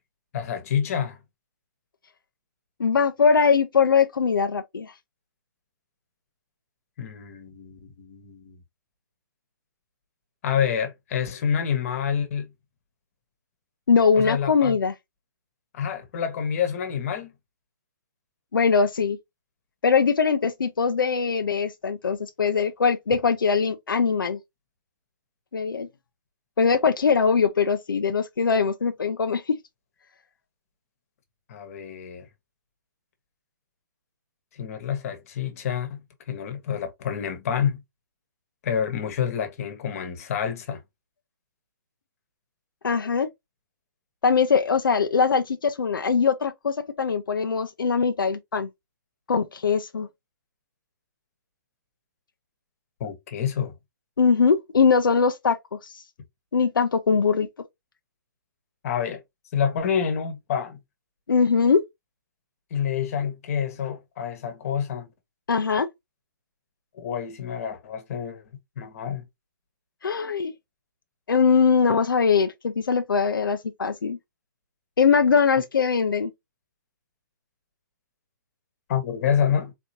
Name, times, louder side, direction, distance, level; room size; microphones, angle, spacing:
voice 1, 0.3-1.2 7.0-8.6 10.4-12.5 14.2-14.8 15.7-17.3 31.5-32.3 34.6-36.0 36.3-37.8 38.6-40.8 53.0-53.7 58.8-59.2 59.5-60.8 62.7-65.1 67.0-68.4 68.8-69.2 78.9-79.7, left 8 dB, 45° left, 1.2 m, -28 dB
voice 2, 2.8-4.9 13.9-14.9 18.5-19.2 19.8-24.4 25.5-25.9 26.6-29.6 42.8-43.3 44.2-48.7 49.3-50.1 54.2-55.6 55.8-55.9 56.5-57.5 61.3-61.8 65.5-65.9 70.0-70.5 71.3-74.2 75.0-76.3, left 5 dB, 90° left, 0.6 m, -21 dB
4.1 x 2.9 x 2.7 m
hypercardioid pair, 145°, 11 cm